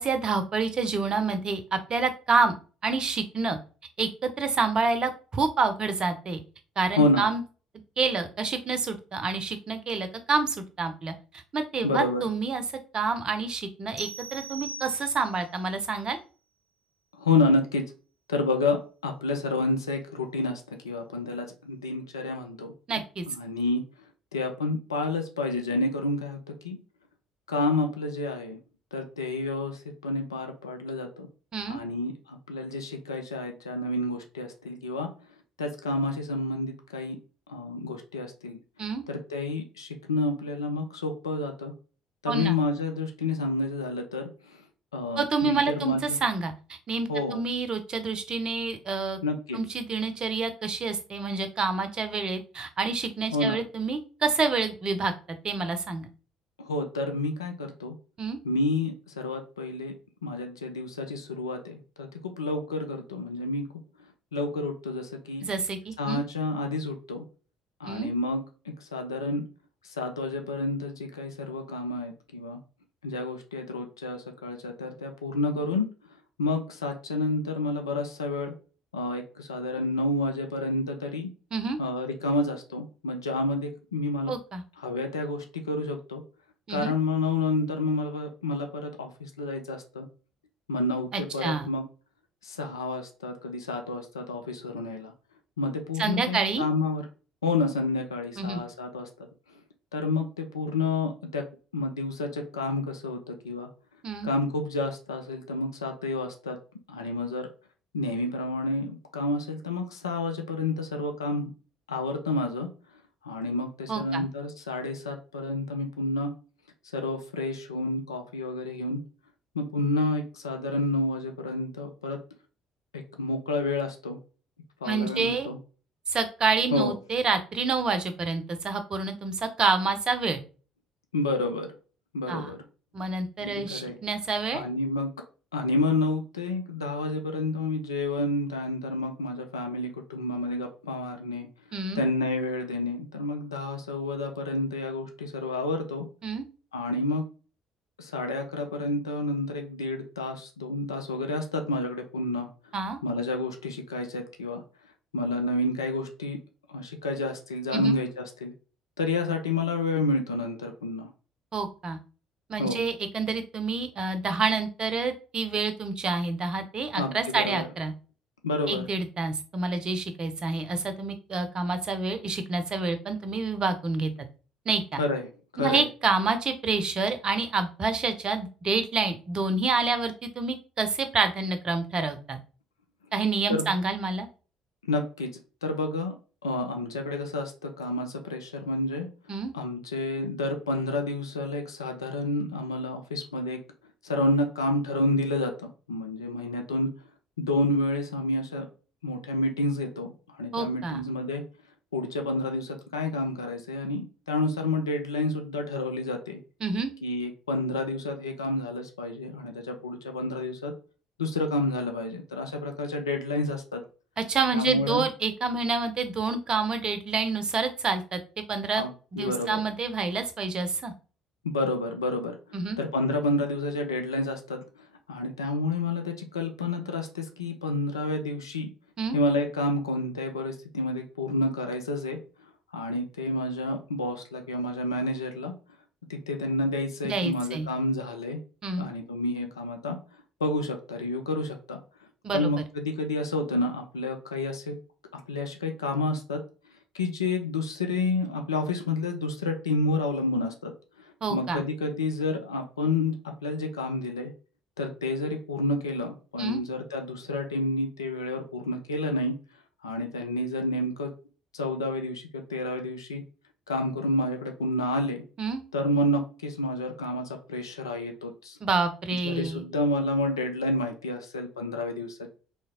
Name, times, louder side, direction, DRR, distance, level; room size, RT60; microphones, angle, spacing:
voice 1, 0.0-2.6 2.8-3.6 4.0-6.4 6.8-7.4 8.0-11.1 11.5-12.6 12.9-16.2 22.9-23.3 31.5-31.8 38.8-39.0 42.3-42.6 45.2-49.2 49.5-55.1 55.4-56.1 58.2-58.4 65.4-66.2 67.9-68.1 81.5-81.8 84.3-84.6 86.7-86.9 91.1-91.7 96.0-96.6 98.4-98.6 104.0-104.3 113.9-114.3 124.8-125.5 126.1-130.4 132.3-132.5 132.9-134.6 141.7-142.0 146.2-146.4 152.7-153.0 157.7-158.0 161.5-162.0 162.5-167.9 168.7-174.1 174.7-175.0 175.6-182.4 183.1-184.3 189.3-189.5 200.5-201.0 206.6-206.9 214.2-218.2 218.5-218.8 219.1-220.9 222.5-222.8 229.0-229.2 237.0-237.7 238.6-238.9 242.2-242.5 251.2-251.6 256.4-256.6 265.4-265.6 268.6-269.6, right 4 dB, 40° right, 9 dB, 0.6 m, -28 dB
voice 2, 7.0-7.3 11.8-12.2 17.2-17.8 18.3-22.7 23.3-23.8 24.3-26.8 27.5-28.6 28.9-31.3 31.7-35.1 35.6-37.2 37.5-38.6 39.1-41.7 42.2-44.6 44.9-46.2 47.1-47.4 49.2-49.6 53.3-53.6 56.6-58.0 58.4-59.9 60.2-63.6 64.3-65.5 66.0-67.2 67.8-68.4 68.8-69.4 69.8-72.6 73.0-75.9 76.4-78.5 78.9-81.3 81.8-84.3 84.8-86.2 86.7-90.1 90.7-91.8 92.4-95.1 95.6-97.1 97.4-99.3 99.9-101.4 101.7-103.7 104.2-106.6 106.9-107.5 107.9-111.5 111.9-112.7 113.2-116.3 116.9-119.0 119.6-122.2 122.9-124.2 124.8-125.6 126.7-126.9 131.1-131.7 132.1-132.6 133.4-134.0 134.5-135.1 135.5-141.5 141.9-146.1 146.7-147.2 148.0-152.5 153.0-154.6 155.1-156.4 156.7-158.5 159.0-161.1 162.6-162.8 167.0-167.7 168.4-168.9 175.0-175.2 175.5-175.8 183.5-183.8 184.9-185.3 185.6-186.2 186.4-189.1 189.5-193.6 194.0-196.9 197.4-198.7 199.0-201.4 201.9-206.4 207.0-210.7 211.2-213.8 214.5-215.0 218.8-219.6 221.4-224.6 225.1-228.7 229.1-232.2 232.7-235.5 236.1-238.4 238.8-240.0 240.4-241.8 242.3-244.8 245.1-246.4 247.0-250.7 251.0-254.3 254.8-259.3 259.8-261.1 261.5-263.2 263.7-265.2 265.7-268.6 269.2-272.3, left 2 dB, 85° left, 5 dB, 0.3 m, -29 dB
sound 1, 14.0-15.5, right 3 dB, 10° left, 1.2 m, -40 dB
3.0 x 2.8 x 2.8 m, 0.37 s
figure-of-eight pair, 50°, 2 cm